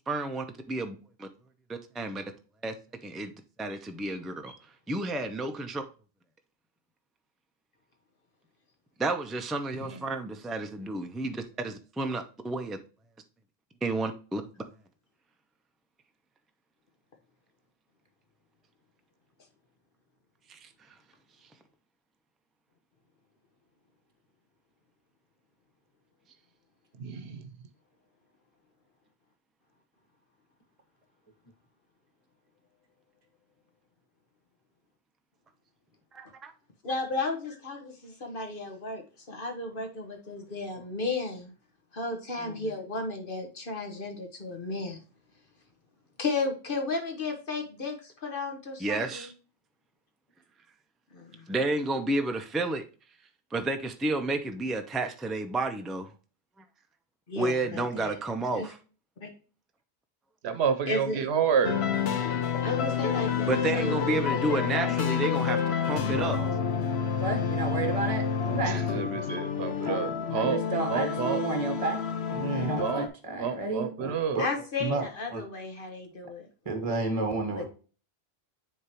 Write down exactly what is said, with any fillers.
sperm wanted to be a boy majority of the time, but at the last second it decided to be a girl. You had no control. That was just something your sperm decided to do. He decided to swim the other way at the last minute. He ain't want to look back. No, but I was just talking to somebody at work. So I've been working with this damn man. Whole time he a woman that transgender to a man. Can can women get fake dicks put on through something? Yes. Mm-hmm. They ain't gonna be able to feel it, but they can still make it be attached to their body though. Yeah, where it don't gotta come off. That motherfucker gonna get hard. Like, but they ain't gonna be able to do it naturally. They gonna have to pump it up. What? You're not worried about it? Okay. Pump it up. Pump, I just don't, I just don't warn you, okay? Mm, don't pump, pump, Ready? Pump it up. I seen the other way how they do it. Cause they ain't know when it was.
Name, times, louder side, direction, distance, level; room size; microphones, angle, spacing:
voice 1, 0.1-1.3 1.7-2.2 2.6-2.7 3.0-3.3 3.6-4.5 4.9-5.8 9.0-12.8 13.8-14.4 20.5-20.7 36.1-36.5 48.8-49.3 51.5-52.8 53.5-56.1 57.3-58.8 63.5-66.4, right 2 dB, ahead, 0.4 m, -31 dB
voice 2, 27.0-27.4 60.4-61.8 68.7-70.6 70.9-71.4 72.8-73.1 73.4-74.4, right 7 dB, 85° right, 1.0 m, -29 dB
voice 3, 36.8-41.5 41.9-45.0 46.2-49.3 51.1-51.5 57.3-58.1 58.5-58.7 59.2-59.3 60.9-61.3 62.6-64.1 69.3-69.4 74.4-76.5 77.5-77.7, left 3 dB, 60° left, 1.4 m, -34 dB
voice 4, 42.4-42.7 63.0-63.3 64.1-64.9 66.0-66.7 67.2-69.3 69.8-72.0 72.3-74.4 74.8-75.4 76.6-77.7, right 3 dB, 35° right, 1.4 m, -32 dB
sound 1, 61.6-73.1, left 7 dB, 90° left, 1.0 m, -29 dB
9.8 x 3.7 x 2.9 m
omnidirectional pair, 1.0 m